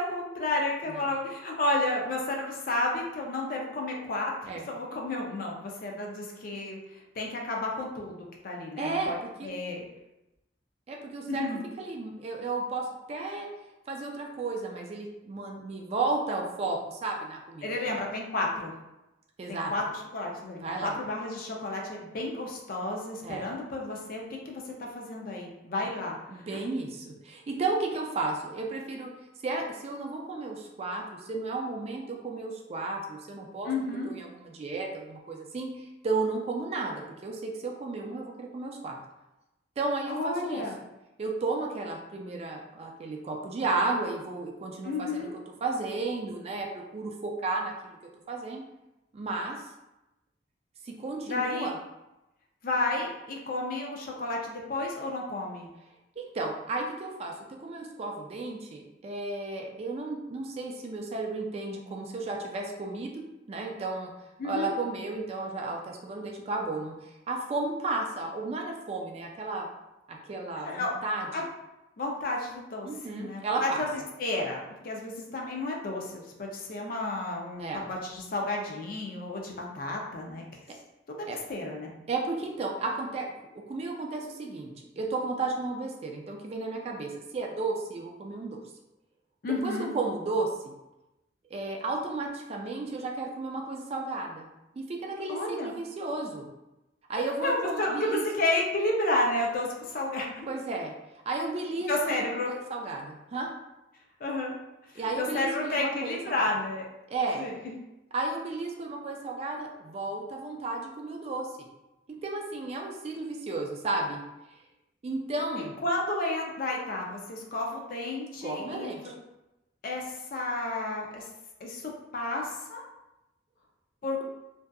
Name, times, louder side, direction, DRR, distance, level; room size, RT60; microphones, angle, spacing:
voice 1, 0.0-6.8 7.2-9.2 9.4-9.9 11.3-11.6 17.6-18.7 19.5-19.8 20.1-26.4 33.7-34.1 40.1-40.8 44.8-45.3 51.3-51.7 52.6-55.7 64.4-64.7 70.6-70.9 71.3-71.5 72.0-80.4 81.1-81.9 89.4-89.9 95.3-95.7 97.1-100.5 101.9-102.5 104.2-104.5 104.9-106.9 107.4-107.8 115.8-119.1 119.8-121.2 121.6-122.8 124.0-124.2, left 2 dB, 50° left, 0 dB, 0.4 m, -32 dB
voice 2, 8.8-9.1 9.4-9.5 10.9-11.5 11.8-13.5 13.9-18.0 19.4-19.7 20.6-21.0 23.2-23.5 26.3-29.1 29.4-33.7 34.0-39.0 39.8-40.6 41.2-45.3 45.6-48.0 48.3-48.6 49.1-49.6 50.8-51.7 56.2-57.3 57.6-63.1 63.5-64.1 64.4-69.7 70.1-71.3 72.8-73.8 77.6-77.8 81.3-81.4 82.1-83.3 83.7-88.6 89.6-90.7 91.5-94.5 94.8-96.5 97.1-98.2 100.5-100.9 101.3-103.5 105.0-106.5 107.1-107.4 108.1-111.5 112.2-114.2 115.0-115.7 118.4-119.1, right 3 dB, 35° right, 1 dB, 0.3 m, -33 dB
2.6 x 2.3 x 2.2 m, 0.96 s
head